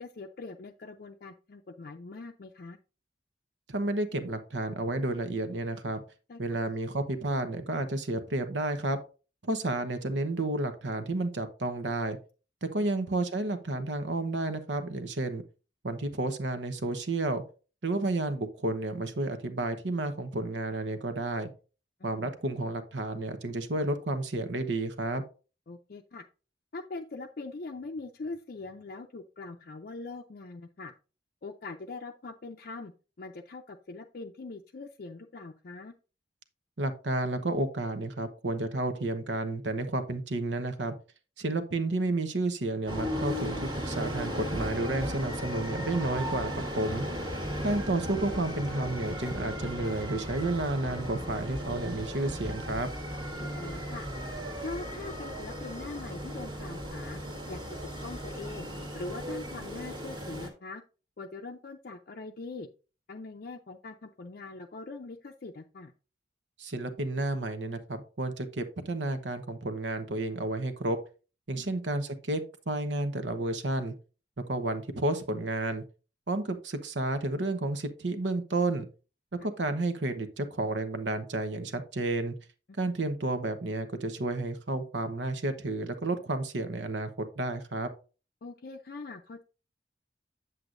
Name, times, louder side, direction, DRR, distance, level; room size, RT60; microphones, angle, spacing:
voice 1, 0.0-2.8 6.3-6.6 12.8-13.1 22.0-22.3 25.7-26.2 26.7-30.9 31.4-32.9 33.2-35.9 47.5-47.7 53.4-54.1 54.6-57.2 57.5-57.6 58.0-58.7 58.9-60.8 61.2-62.7 63.1-65.9 71.5-71.7 79.4-79.5 88.4-89.4, left 3 dB, 55° left, 2 dB, 0.5 m, -42 dB
voice 2, 3.7-6.0 6.4-9.0 9.4-12.2 12.6-15.4 15.8-17.4 17.8-21.5 22.0-25.2 36.8-40.9 41.4-47.0 47.6-52.9 66.6-71.0 71.5-73.9 74.5-75.8 76.3-78.9 79.4-82.3 82.8-87.9, right 2 dB, 80° right, 9 dB, 1.0 m, -31 dB
sound 1, 42.9-60.5, equal, 25° right, 1.5 m, -36 dB
8.0 x 7.5 x 2.6 m, 0.34 s
head